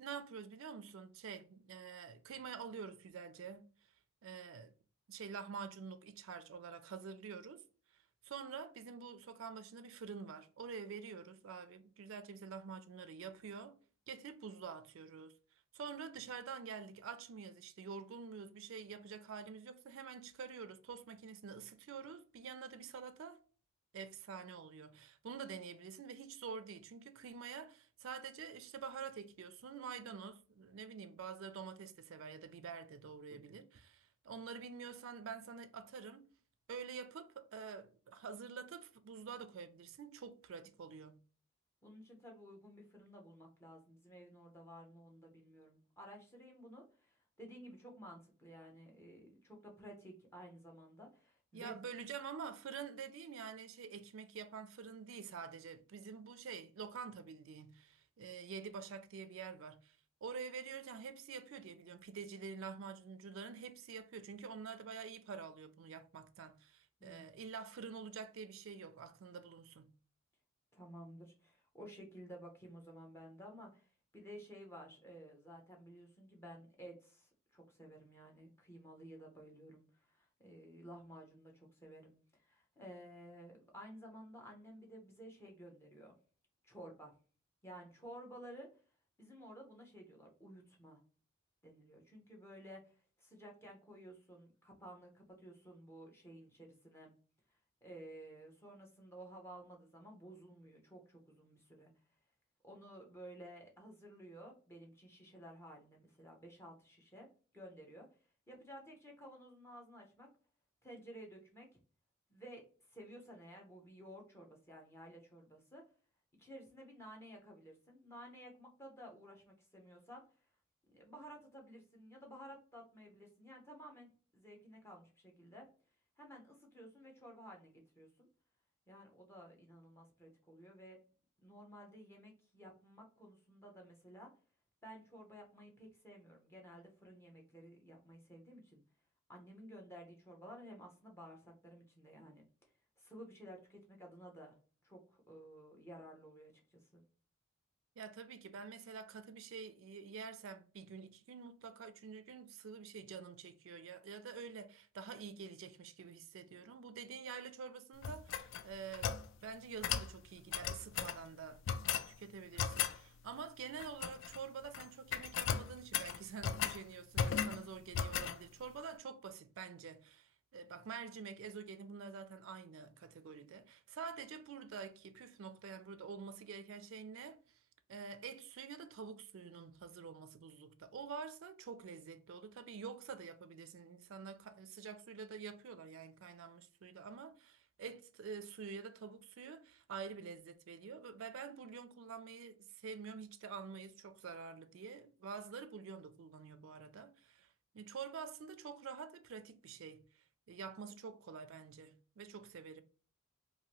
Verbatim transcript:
Ne yapıyoruz biliyor musun? Şey, e, kıymayı alıyoruz güzelce. E, şey lahmacunluk iç harç olarak hazırlıyoruz. Sonra bizim bu sokağın başında bir fırın var. Oraya veriyoruz abi. Güzelce bize lahmacunları yapıyor. Getirip buzluğa atıyoruz. Sonra dışarıdan geldik aç mıyız işte yorgun muyuz bir şey yapacak halimiz yoksa hemen çıkarıyoruz. Tost makinesinde ısıtıyoruz. Bir yanına da bir salata. Efsane oluyor. Bunu da deneyebilirsin ve hiç zor değil. Çünkü kıymaya sadece işte baharat ekliyorsun. Maydanoz, ne bileyim bazıları domates de sever ya da biber de doğrayabilir. Onları bilmiyorsan ben sana atarım. Öyle yapıp e, hazırlatıp buzluğa da koyabilirsin. Çok pratik oluyor. Bunun için tabii uygun bir fırında bulmak lazım. Bizim evin orada var mı onu da bilmiyorum. Araştırayım bunu. Dediğin gibi çok mantıklı yani. Ee, çok da pratik aynı zamanda. Ya Ve böleceğim ama fırın dediğim yani şey ekmek yapan fırın değil sadece. Bizim bu şey lokanta bildiğin. E, Yedi Başak diye bir yer var. Oraya veriyoruz yani hepsi yapıyor diye biliyorum. Pidecilerin, lahmacuncuların hepsi yapıyor. Çünkü onlar da bayağı iyi para alıyor bunu yapmaktan. E, hmm, illa fırın olacak diye bir şey yok. Aklında bulunsun. tamamdır. O şekilde bakayım o zaman ben de ama bir de şey var. E, zaten biliyorsun ki ben et çok severim yani. Kıymalıyı da bayılıyorum. E, lahmacunu da çok severim. Ee, aynı zamanda annem bir de bize şey gönderiyor. Çorba. Yani çorbaları bizim orada buna şey diyorlar. Uyutma deniliyor. Çünkü böyle sıcakken koyuyorsun, kapağını kapatıyorsun bu şeyin içerisine. Ee, sonrasında o hava almadığı zaman bozulmuyor. Çok çok uzun bir süre. Onu böyle hazırlıyor. Benim için şişeler halinde mesela beş altı şişe gönderiyor. Yapacağı tek şey kavanozun ağzını açmak, tencereye dökmek ve seviyorsan eğer bu bir yoğurt çorbası yani yayla çorbası. İçerisine bir nane yakabilirsin. Nane yakmakla da uğraşmak istemiyorsan e, baharat atabilirsin ya da baharat da atmayabilirsin. Yani tamamen zevkine kalmış bir şekilde. Hemen ısıtıyorsun ve çorba haline getiriyorsun. Yani o da inanılmaz pratik oluyor ve normalde yemek yapmak konusunda da mesela ben çorba yapmayı pek sevmiyorum. Genelde fırın yemekleri yapmayı sevdiğim için annemin gönderdiği çorbalar hem aslında bağırsaklarım için de yani sıvı bir şeyler tüketmek adına da çok e, yararlı oluyor açıkçası. Ya tabii ki ben mesela katı bir şey y- yersem bir gün iki gün mutlaka üçüncü gün sıvı bir şey canım çekiyor ya, ya da öyle daha iyi gelecekmiş gibi hissediyorum. Bu dediğin yayla çorbasında e, bence yazın da çok iyi gider ısıtmadan da tüketebilirsin. Ama genel olarak çorbada sen çok yemek yapmadığın için belki sen üşeniyorsun ya da sana zor geliyor olabilir. Çorbalar çok basit bence. E, Bak mercimek, ezogelin bunlar zaten aynı kategoride. Sadece buradaki püf nokta yani burada olması gereken şey ne? E, Et suyu ya da tavuk suyunun hazır olması buzlukta. O varsa çok lezzetli olur. Tabii yoksa da yapabilirsin. İnsanlar ka- sıcak suyla da yapıyorlar yani kaynanmış suyla ama et e, suyu ya da tavuk suyu ayrı bir lezzet veriyor. Ve ben bulyon kullanmayı sevmiyorum. Hiç de almayız çok zararlı diye. Bazıları bulyon da kullanıyor bu arada. E, Çorba aslında çok rahat ve pratik bir şey. E, Yapması çok kolay bence ve çok severim.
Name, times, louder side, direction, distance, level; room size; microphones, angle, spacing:
voice 1, 0.0-3.7 4.2-4.7 5.1-7.6 8.2-13.8 14.1-15.3 15.7-23.4 23.9-36.3 36.7-41.2 51.5-69.9 148.0-159.1 159.4-161.6 162.1-177.4 177.9-200.0 200.5-202.8, right 6 dB, 70° right, 0.4 m, -48 dB
voice 2, 41.8-51.8 67.0-67.3 70.7-86.1 86.6-87.1 87.6-88.7 89.2-91.0 91.6-92.9 93.2-97.1 97.8-101.9 102.6-107.3 107.5-108.1 108.5-110.3 110.8-111.7 112.3-115.8 116.4-120.2 120.9-125.7 126.2-128.3 128.9-131.0 131.4-134.3 134.8-138.8 139.3-142.5 143.0-144.6 144.8-147.0, equal, 10° left, 0.8 m, -54 dB
sound 1, 158.0-159.3 159.8-160.1 160.5-161.2 161.7-162.1 162.6-163.0 163.8-164.4 164.6-164.9 165.1-166.8 167.1-167.6 167.9-168.4, left 7 dB, 60° left, 0.3 m, -36 dB
2.8 x 2.6 x 2.9 m
head